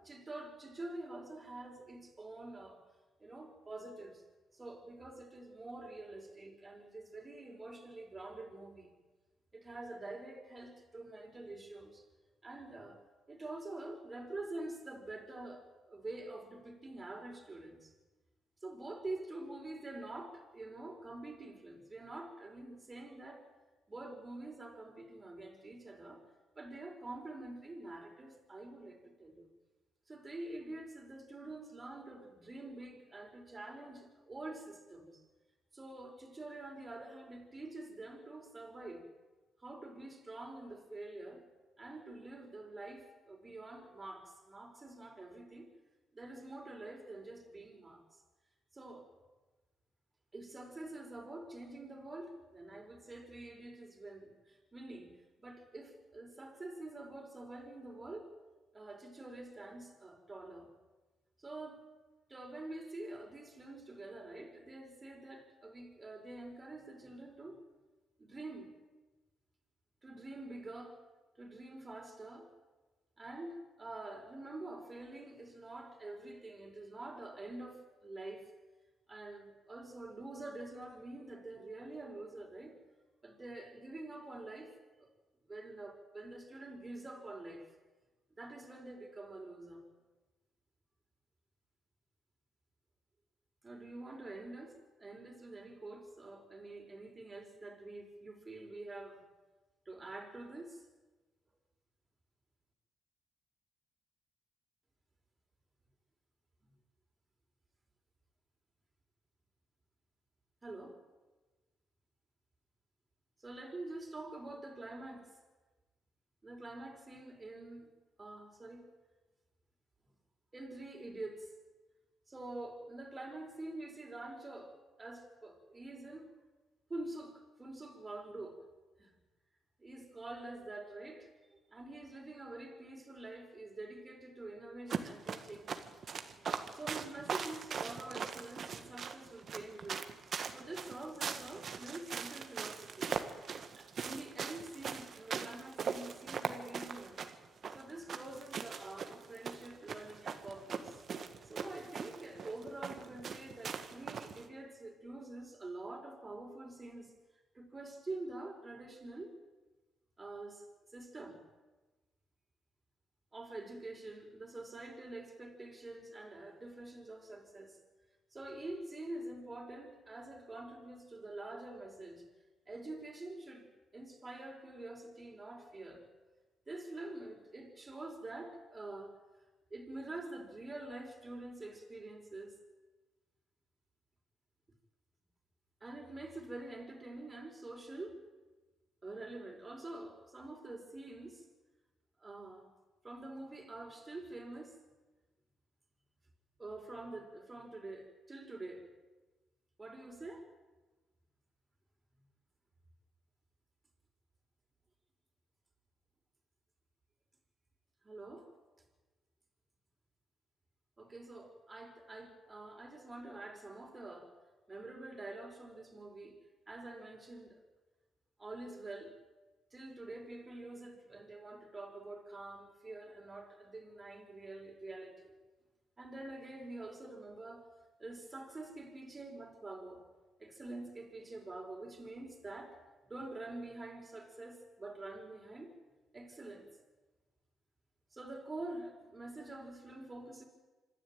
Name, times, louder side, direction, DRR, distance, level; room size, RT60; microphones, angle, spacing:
voice 1, 0.0-2.8 3.2-4.2 4.5-8.9 9.5-12.1 12.4-13.0 13.3-17.9 18.6-23.4 23.9-26.2 26.5-29.5 30.1-35.2 35.7-39.1 39.6-41.4 41.8-45.7 46.1-48.0 48.7-49.1 50.3-58.3 58.7-60.7 61.4-61.8 62.3-67.6 68.2-68.7 70.0-71.0 71.4-72.5 73.2-78.5 79.1-82.7 83.2-85.1 85.5-87.7 88.3-89.8 93.6-99.3 99.8-100.9 110.6-111.0 113.4-115.3 116.4-117.9 118.2-118.8 120.5-121.5 122.3-126.3 126.9-128.6 129.0-129.1 129.8-135.7 136.7-140.1 140.5-143.2 143.7-147.2 147.7-151.0 151.4-157.1 157.5-159.3 160.2-160.7 160.9-161.4 163.3-167.8 168.3-172.3 172.7-173.7 173.9-176.0 176.7-179.2 179.7-182.6 185.8-188.2 189.0-191.4 192.2-192.7 193.0-194.8 196.6-198.8 199.8-200.5 208.0-208.5 211.0-214.3 214.7-216.4 216.7-217.6 218.4-219.2 219.7-225.3 226.0-227.6 228.0-230.0 230.4-232.8 233.1-235.7 236.1-236.7 238.1-240.5, right 2 dB, 25° right, 3 dB, 4.9 m, -47 dB
sound 1, 134.9-154.5, right 6 dB, 50° right, 1.7 m, -41 dB
26.0 x 12.0 x 9.1 m, 1.2 s
cardioid pair, 90°, 0 cm